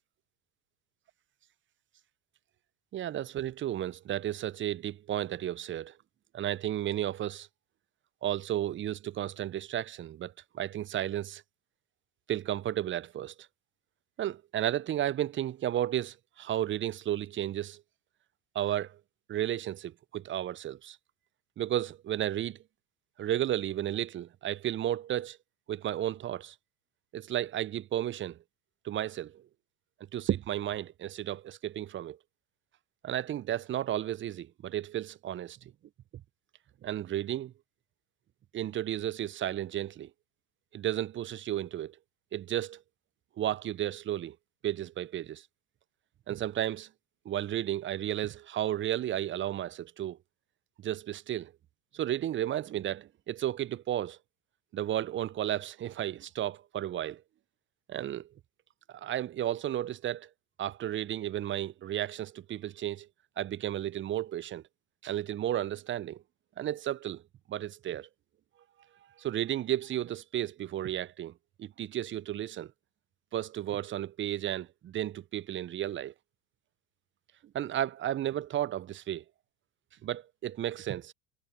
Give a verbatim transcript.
Yeah, that's very true. Means that is such a deep point that you have said. And I think many of us also used to constant distraction, but I think silence feel comfortable at first. And another thing I've been thinking about is how reading slowly changes our relationship with ourselves. Because when I read regularly, even a little, I feel more touch with my own thoughts. It's like I give permission to myself and to sit my mind instead of escaping from it. And I think that's not always easy, but it feels honesty. And reading introduces you silent gently. It doesn't pushes you into it. It just walk you there slowly, pages by pages. And sometimes while reading, I realize how rarely I allow myself to just be still. So reading reminds me that it's okay to pause. The world won't collapse if I stop for a while. And I also noticed that after reading, even my reactions to people change. I became a little more patient, a little more understanding. And it's subtle, but it's there. So, reading gives you the space before reacting. It teaches you to listen, first to words on a page and then to people in real life. And I've, I've never thought of this way, but it makes sense.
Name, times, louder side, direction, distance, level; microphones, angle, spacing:
voice 1, 2.9-5.9 6.3-7.5 8.2-11.4 12.3-13.3 14.2-17.8 18.5-19.0 19.3-21.0 21.6-22.6 23.2-25.4 25.7-26.5 27.1-28.4 28.8-29.4 30.1-32.2 33.0-35.7 36.8-37.5 38.5-40.1 40.7-42.0 42.3-42.8 43.4-44.4 44.6-45.5 46.3-46.9 47.2-50.2 50.8-51.5 51.9-54.2 54.7-57.2 57.9-58.3 58.9-60.3 60.6-63.1 63.4-64.6 65.0-66.2 66.6-67.2 67.5-68.1 69.2-71.3 71.6-72.7 73.3-76.1 77.5-79.2 80.0-81.1, right 12 dB, 30° right, 0.8 m, -33 dB
hypercardioid pair, 75°, 41 cm